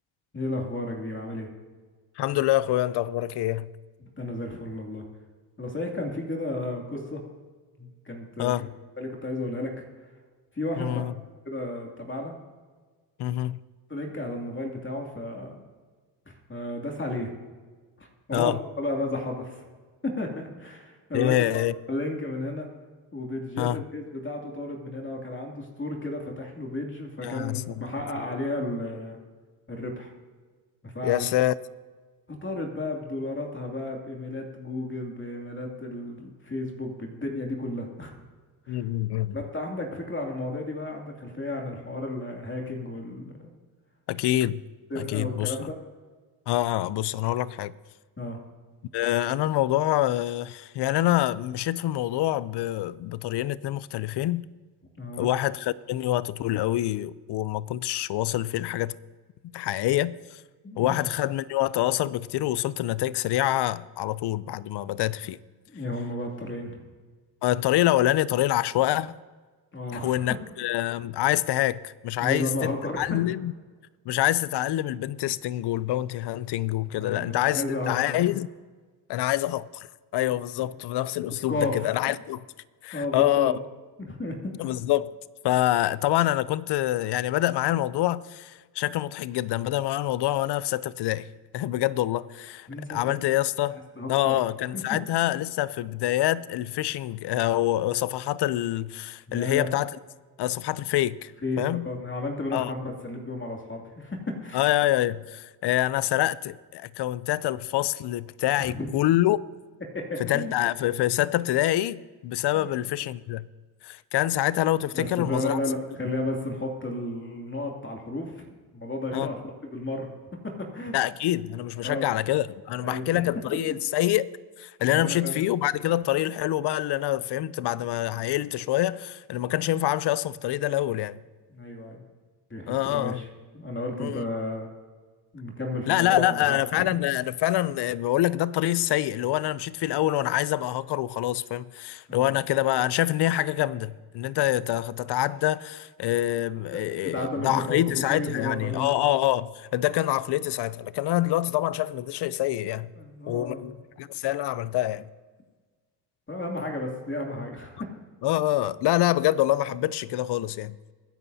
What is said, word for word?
ايه الاخبار يا كبير؟ عامل ايه؟ الحمد لله يا اخويا، انت اخبارك ايه؟ انا زي الفل والله. انا صحيح كان في كده قصه، كانت اه. بالي كنت عايز اقولها لك. في واحد صاحبي مم. كده تبعنا، مهم. كليك على الموبايل بتاعه ف فداس عليه. الله اه. بقى ماذا حدث؟ ايه الراجل ايه. اللينك من هنا، وبيدجات اه. الفيس بتاعته طارت من هنا، وكان عنده ستور كده فتح له بيدج يا فكان محقق ساتر. عليها ال- الربح. يا ساتر. فطارت بقى بدولاراتها بقى، بإيميلات جوجل، بإيميلات الفيسبوك، بالدنيا دي كلها. مم. فأنت عندك فكرة عن المواضيع دي بقى؟ عندك خلفية عن الحوار الهاكينج اكيد والسرقة اكيد. بص. والكلام ده؟ اه اه بص انا اقول لك حاجه. اه. آه انا الموضوع آه يعني انا مشيت في الموضوع ب... بطريقين اتنين مختلفين. اه. واحد خد مني وقت طويل قوي وما كنتش واصل فيه لحاجات حقيقيه. وواحد خد مني وقت اقصر بكتير ووصلت لنتائج سريعه على طول بعد ما بدات فيه. ايه هما بقى الطريقين؟ آه، الطريق الاولاني طريق العشوائيه. اه. هو انك آم، عايز تهاك، مش ليل عايز ونهار. تتعلم. مش عايز تتعلم البن تيستنج والباونتي هانتنج وكده. لا، انت ايوه عايز عايز انت اهكر. عايز انا عايز اهكر. ايوه بالظبط، بنفس الاسلوب ده كده، انا بالظبط. عايز اهكر. اه بالظبط. اه بالظبط. فطبعا انا كنت يعني بدأ معايا الموضوع شكل مضحك جدا. بدأ معايا الموضوع وانا في ستة ابتدائي بجد والله. ليه ستة عملت ايه يا ابتدائي اسطى؟ عايز تهكر؟ اه كان ساعتها لسه في بدايات الفيشنج او صفحات ال- اللي هي يا بتاعت صفحات الفيك، فيك، فاهم؟ اه عملت منهم حبة اه اتسليت بيهم على اصحابي. اه اي اي اي. انا سرقت اكونتات الفصل بتاعي كله في تالتة في, في ستة ابتدائي بسبب الفيشنج ده. كان ساعتها لو بس تفتكر بقى، المزرعة لا لا خلينا بس نحط النقط على الحروف. الموضوع ده يقلق اه اخلاقي بالمره. لا اكيد انا مش بشجع اه. على كده، انا بحكي لك ايوه. الطريق السيء اللي انا مشيت فيه، وبعد كده الطريق الحلو بقى اللي انا فهمت بعد ما عقلت شويه ان ما كانش ينفع امشي اصلا في الطريق ده الاول يعني. ايوه ايوه. اه بس اه ماشي. انا قلت انت مم. مكمل في لا لا الموضوع ف لا، انا فعلا انا فعلا بقول لك ده الطريق السيء اللي هو انا مشيت فيه الاول وانا عايز ابقى هاكر وخلاص، فاهم؟ اللي هو انا اه. كده بقى انا شايف ان هي حاجه جامده ان انت تت- تتعدى. آم، آه، تتعدى ده عقليتي بالتخصص ساعتها بالظبط يعني. اه. اه اه اه ده كان عقليتي ساعتها، لكن انا دلوقتي طبعا شايف ان ده شيء سيء يعني، ومن اه. الحاجات السيئه اللي انا عملتها يعني. اهم حاجه، بس دي اهم حاجه. اه اه لا لا بجد والله ما حبيتش كده خالص يعني.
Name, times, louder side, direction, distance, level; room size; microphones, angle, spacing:
voice 1, 0.3-1.5 4.2-5.0 5.6-7.2 7.8-8.5 9.0-9.8 10.5-11.0 11.4-12.3 13.9-15.6 16.3-17.3 18.0-19.7 20.0-22.7 23.1-29.2 29.7-30.1 30.8-31.2 32.3-38.1 38.7-38.8 39.3-43.5 44.9-45.8 48.2-48.4 55.0-55.3 60.6-61.0 65.7-66.8 69.7-70.4 72.2-73.2 77.0-78.1 81.5-81.9 82.9-83.6 84.0-84.7 92.7-93.1 94.0-94.4 94.7-94.8 99.3-99.7 101.4-104.6 108.6-108.9 109.9-110.5 112.5-112.7 114.9-119.4 119.7-120.1 120.7-121.0 121.8-122.1 122.8-123.5 124.8-125.3 131.5-132.0 132.5-133.3 133.5-134.7 135.3-137.0 142.1-142.4 146.7-147.8 148.1-148.9 153.0-153.6 156.3-157.9, left 2 dB, 25° left, 2.6 m, -33 dB
voice 2, 2.2-3.7 8.4-8.7 10.8-11.1 13.2-13.6 18.3-18.6 21.1-21.7 23.6-23.8 27.2-27.9 31.0-31.5 38.7-39.4 44.1-44.6 45.0-45.7 46.5-47.7 48.9-54.4 55.2-58.9 59.5-60.4 60.8-65.4 67.4-69.2 69.9-72.7 73.0-73.5 74.1-78.5 79.1-79.9 80.1-82.4 82.8-83.5 84.6-85.1 85.4-91.3 91.5-93.8 94.1-99.9 100.4-101.3 101.6-101.9 102.5-102.7 104.5-109.4 110.2-113.5 113.8-115.6 119.1-119.3 120.9-124.3 124.6-131.2 132.7-133.2 134.0-134.3 135.9-152.9 153.3-155.1 158.2-160.8, left 14 dB, 60° left, 0.6 m, -26 dB
23.5 x 10.0 x 2.8 m
supercardioid pair, 65°, 47 cm